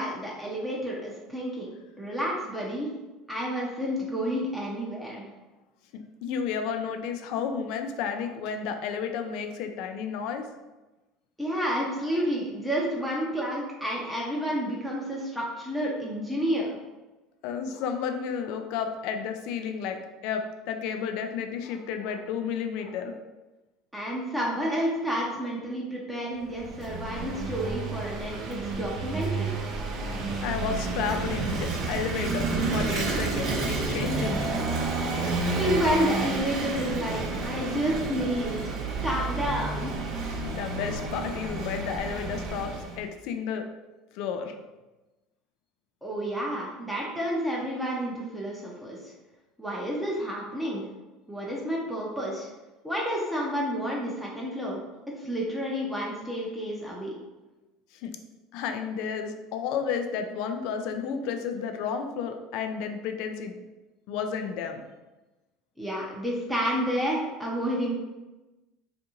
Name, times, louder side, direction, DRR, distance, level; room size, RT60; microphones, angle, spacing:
voice 1, 0.0-2.9 3.3-5.2 11.4-16.7 23.9-29.6 35.5-38.7 39.0-40.0 46.0-49.1 49.6-50.8 51.3-52.5 52.8-54.8 55.1-57.1 65.8-67.9, equal, 5° right, -4 dB, 0.6 m, -30 dB
voice 2, 5.9-10.5 17.4-23.2 30.0-34.6 40.3-43.7 44.1-44.6 50.6-50.8 57.9-58.1 58.5-63.6 64.1-64.9, left 6 dB, 70° left, 6 dB, 0.3 m, -32 dB
Vehicle / Engine, 26.4-43.1, right 3 dB, 55° right, 0.5 m, -30 dB
2.5 x 2.5 x 2.8 m, 1.1 s
hypercardioid pair, 85°, 0 cm